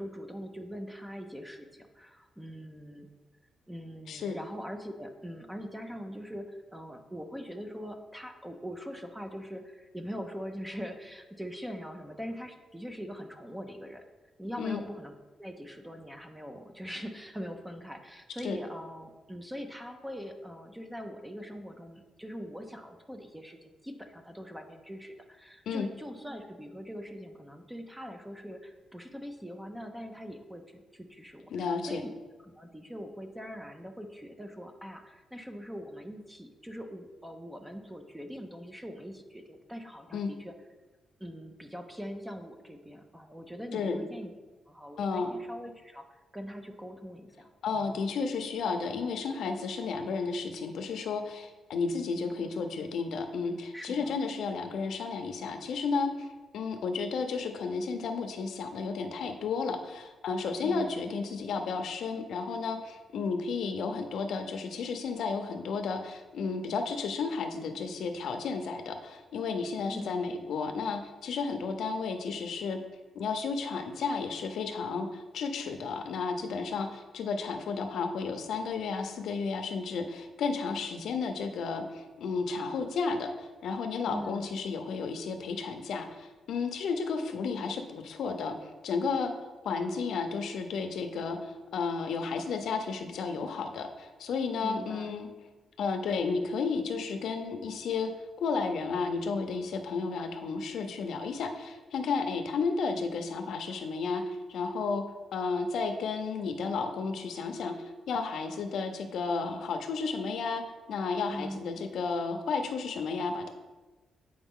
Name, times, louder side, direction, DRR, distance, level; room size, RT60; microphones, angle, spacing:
voice 1, 0.0-3.1 3.7-14.0 14.4-32.1 32.4-40.5 41.2-44.3 44.7-48.0 53.7-54.2 60.6-61.1 69.9-70.3 84.1-84.6 94.6-95.2 111.3-111.8, equal, 5° right, 6 dB, 0.5 m, -42 dB
voice 2, 31.5-32.0 40.1-40.3 43.7-44.0 45.0-45.3 47.6-56.3 56.5-72.8 73.1-89.3 89.6-95.3 95.8-98.1 98.4-105.0 105.3-107.8 108.1-110.6 110.9-113.5, left 4 dB, 70° left, 6 dB, 0.6 m, -32 dB
8.0 x 5.0 x 3.6 m, 1.3 s
wide cardioid pair, 175°, 0 cm